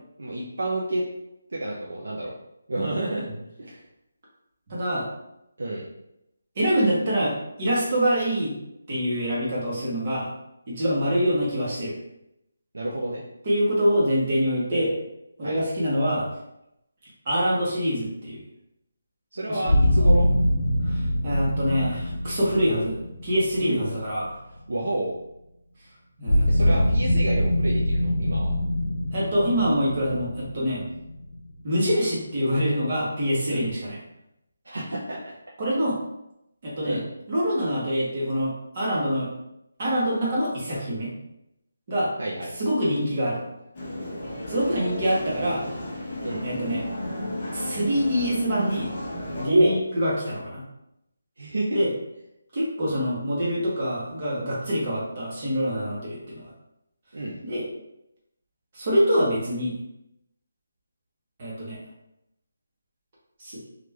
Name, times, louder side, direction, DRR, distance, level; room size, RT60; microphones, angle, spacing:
voice 1, 0.2-1.0 1.5-2.3 2.7-3.3 3.6-3.8 5.6-5.9 12.7-13.2 15.4-15.6 19.3-20.3 23.6-24.0 24.7-25.1 26.5-28.5 33.5-33.7 34.6-35.3 36.8-37.0 42.2-42.5 46.2-46.4 49.4-49.8 51.4-51.8 57.1-57.4, right 1 dB, 75° right, -4 dB, 0.7 m, -28 dB
voice 2, 4.7-5.1 6.6-8.5 8.9-10.3 10.7-11.9 13.4-15.0 15.4-16.3 17.2-18.4 19.5-20.1 20.8-24.4 26.2-26.8 29.1-30.9 31.6-34.0 35.6-36.0 36.6-37.0 37.3-39.3 39.8-41.1 41.9-42.1 42.6-43.5 44.5-45.6 46.4-46.8 47.5-48.9 49.4-50.6 51.7-51.9 52.5-56.5 57.4-57.6 58.7-59.7 61.4-61.8 63.4-63.6, equal, 25° right, -6 dB, 0.9 m, -25 dB
sound 1, 19.7-24.6 26.3-31.9, equal, 75° left, 1.0 m, -24 dB
sound 2, 43.7-49.4, left 1 dB, 20° left, 0.7 m, -33 dB
3.1 x 2.4 x 3.4 m, 0.84 s
hypercardioid pair, 180°, 0 cm